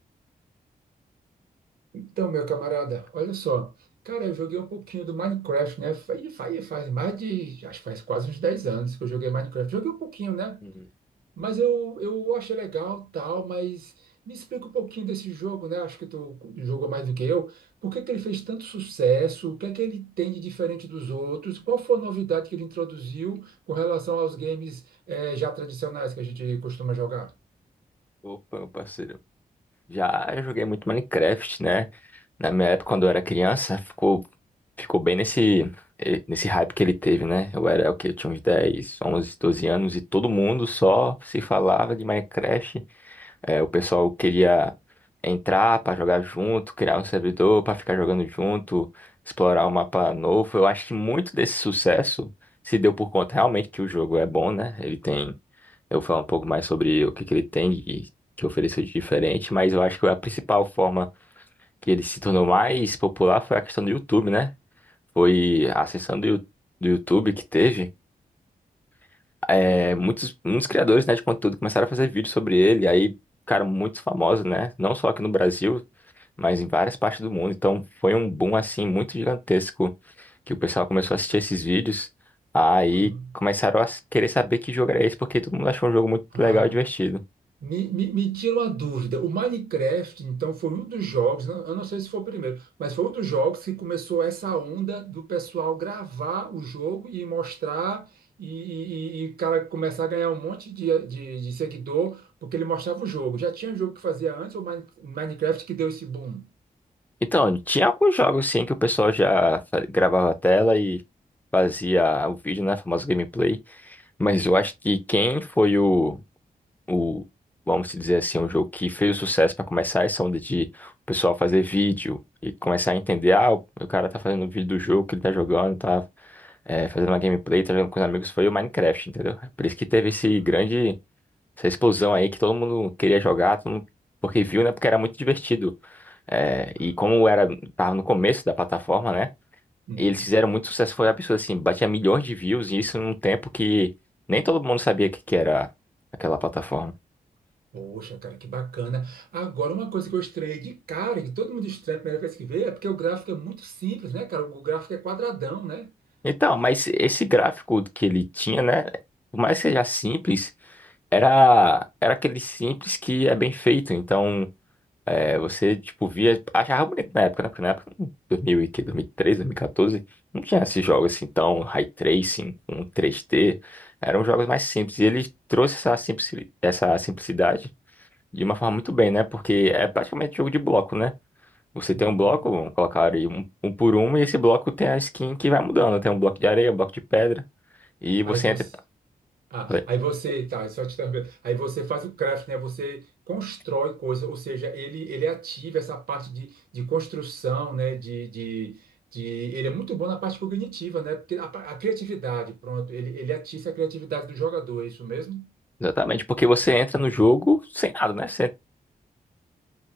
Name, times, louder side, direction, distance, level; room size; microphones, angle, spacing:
voice 1, 1.9-3.7 4.0-10.6 11.4-13.9 14.3-24.8 25.1-27.3 83.0-83.3 86.3-86.8 87.6-98.1 98.4-106.5 139.9-140.3 147.7-155.9 165.4-165.5 181.9-182.4 188.2-188.7 189.5-198.8 199.1-205.5, right 6 dB, 85° right, 0.7 m, -29 dB
voice 2, 28.2-29.2 29.9-31.9 32.4-34.2 34.8-35.7 36.0-42.7 43.1-44.7 45.2-49.1 49.4-52.3 52.6-55.3 55.9-58.0 58.4-61.1 61.9-64.5 65.2-66.4 66.8-67.9 69.5-73.1 73.5-75.8 76.4-79.9 80.2-82.1 82.5-83.1 83.4-87.2 107.3-111.0 111.5-113.6 113.8-116.2 116.9-117.2 117.7-123.6 123.9-126.0 126.3-130.9 131.6-133.8 134.2-139.3 140.0-143.9 144.3-145.7 146.2-146.9 156.2-158.9 159.3-160.5 161.1-164.5 165.1-170.0 170.3-177.7 178.3-181.1 181.7-186.9 187.1-187.4 188.0-188.6 189.7-189.8 205.8-208.5, left 1 dB, 10° left, 0.5 m, -22 dB
2.9 x 2.7 x 2.4 m
cardioid pair, 90°, 15 cm